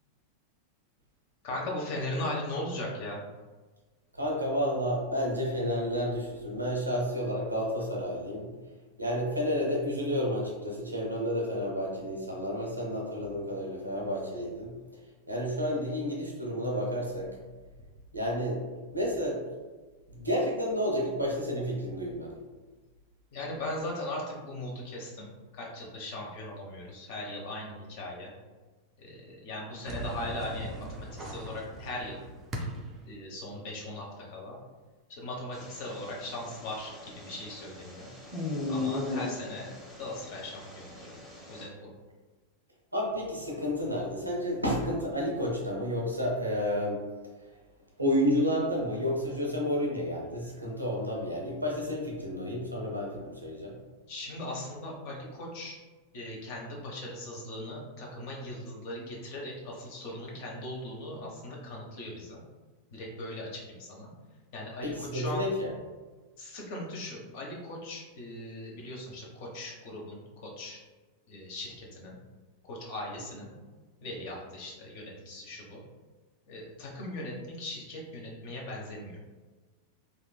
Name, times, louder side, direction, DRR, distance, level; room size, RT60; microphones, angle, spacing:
voice 1, 1.4-3.2 23.3-28.3 29.0-32.2 33.0-34.6 35.1-38.1 38.7-39.7 40.0-41.1 41.5-41.9 54.1-55.8 56.1-62.4 62.9-64.1 64.5-65.5 66.4-70.8 71.3-72.2 72.7-73.5 74.0-75.8 76.5-79.2, left 1 dB, 50° left, -2 dB, 0.8 m, -39 dB
voice 2, 4.1-8.5 9.0-14.8 15.3-17.4 18.1-18.6 18.9-19.4 20.1-22.3 42.9-47.0 48.0-53.8 64.8-65.7, equal, 85° right, -2 dB, 0.6 m, -30 dB
sound 1, 29.8-33.1, right 1 dB, 25° right, 0.4 m, -39 dB
sound 2, 35.5-41.7, left 3 dB, ahead, 0.8 m, -38 dB
2.9 x 2.5 x 2.2 m, 1.3 s
figure-of-eight pair, 90°, 0 cm